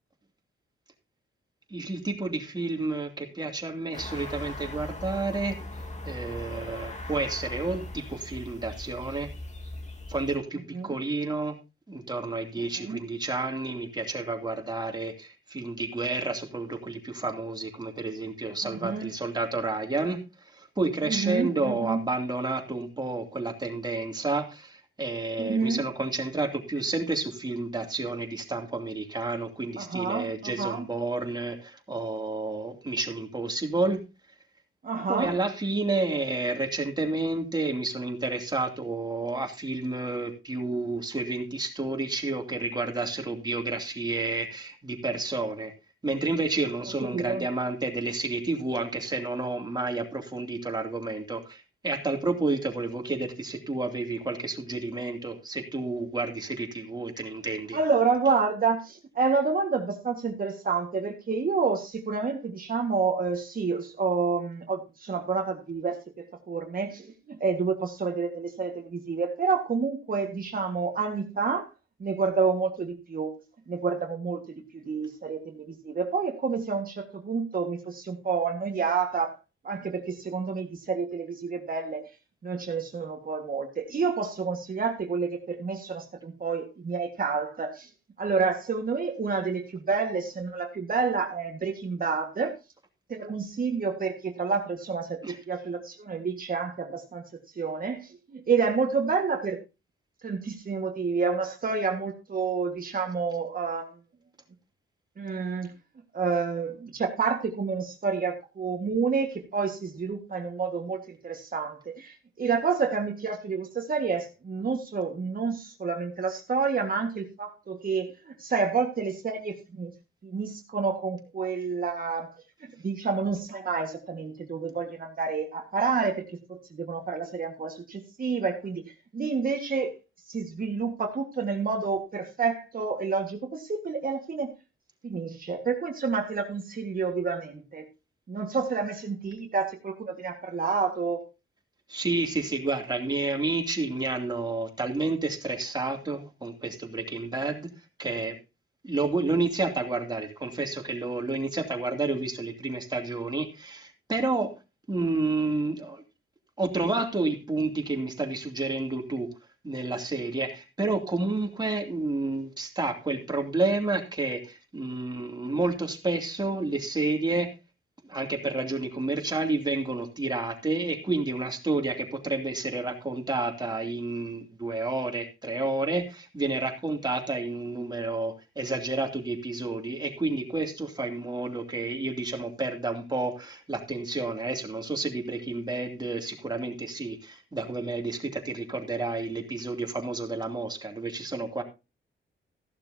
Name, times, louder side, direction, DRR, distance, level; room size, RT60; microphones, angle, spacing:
voice 1, 1.7-5.6 6.0-9.3 10.1-11.6 11.9-20.2 20.5-34.0 35.1-45.7 46.0-57.8 95.2-95.4 141.9-147.7 148.0-148.4 148.8-154.5 154.9-156.0 156.6-159.3 159.6-167.5 168.1-191.6, right 2 dB, 20° right, 3 dB, 2.7 m, -30 dB
sound 1, 3.9-10.4, left 1 dB, 35° left, 2.5 m, -39 dB
voice 2, 18.6-19.1 21.0-22.0 25.4-25.8 29.8-30.8 34.8-35.3 47.0-47.4 57.7-71.7 72.0-73.3 73.7-79.4 79.6-82.1 82.4-87.9 88.2-92.6 93.1-97.2 97.6-99.6 100.2-104.0 105.2-105.7 106.1-119.9 120.2-128.8 129.1-129.9 130.3-134.5 135.0-137.9 138.3-141.2, right 5 dB, 45° right, 3 dB, 1.7 m, -29 dB
15.0 x 12.0 x 2.8 m, 0.28 s
wide cardioid pair, 125°, 21 cm